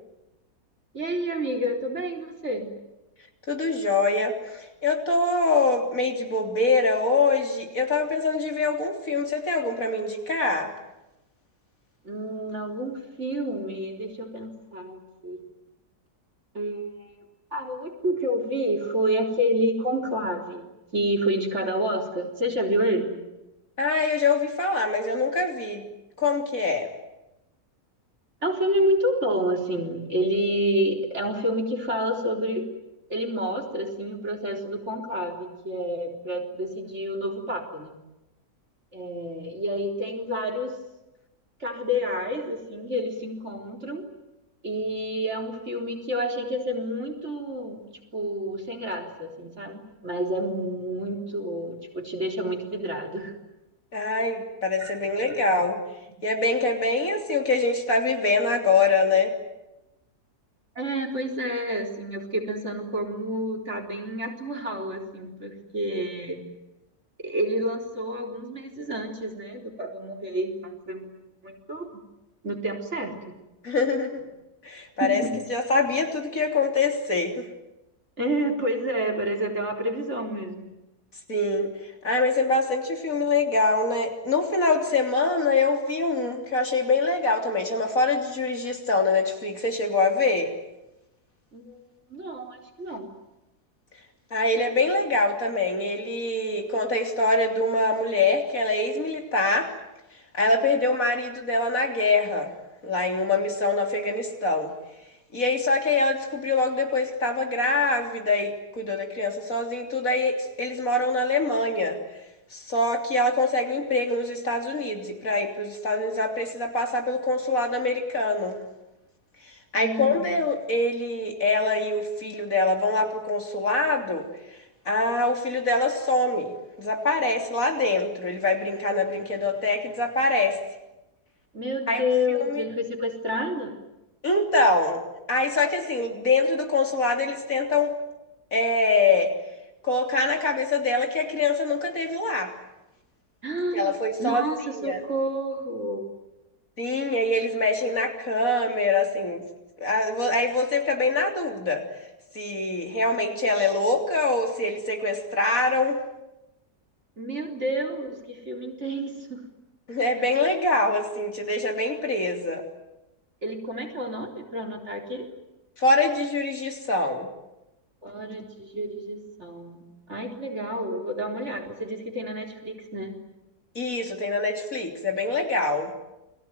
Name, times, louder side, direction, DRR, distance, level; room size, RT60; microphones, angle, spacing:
voice 1, 0.9-2.7 12.0-15.4 16.5-17.1 17.5-23.2 28.4-32.7 33.1-38.0 38.9-40.8 41.6-44.1 44.6-47.8 48.1-53.3 54.8-55.0 55.3-55.6 56.2-56.3 60.8-66.5 67.2-71.1 71.4-71.9 72.4-73.3 75.0-75.4 78.2-80.7 91.5-91.8 92.1-93.1 119.7-120.3 131.5-133.8 143.4-143.9 144.2-146.1 157.2-159.4 163.4-165.3 168.0-169.8 170.1-173.2, equal, 45° right, 1 dB, 4.3 m, -29 dB
voice 2, 3.5-10.7 23.8-25.9 26.2-26.9 53.9-55.8 56.2-59.3 73.6-74.2 74.6-75.2 75.5-77.5 81.3-90.5 94.3-99.7 100.3-102.5 102.8-104.7 105.3-112.0 112.5-118.6 119.7-124.3 124.9-126.5 126.8-130.6 131.9-132.0 132.5-132.6 134.2-137.9 138.5-139.3 139.8-142.5 143.7-144.5 144.7-145.0 146.8-149.4 149.8-151.8 152.3-156.0 159.9-162.6 165.8-167.3 173.8-175.9, left 3 dB, 60° left, 3 dB, 3.8 m, -24 dB
30.0 x 21.5 x 9.2 m, 0.97 s
omnidirectional pair, 1.7 m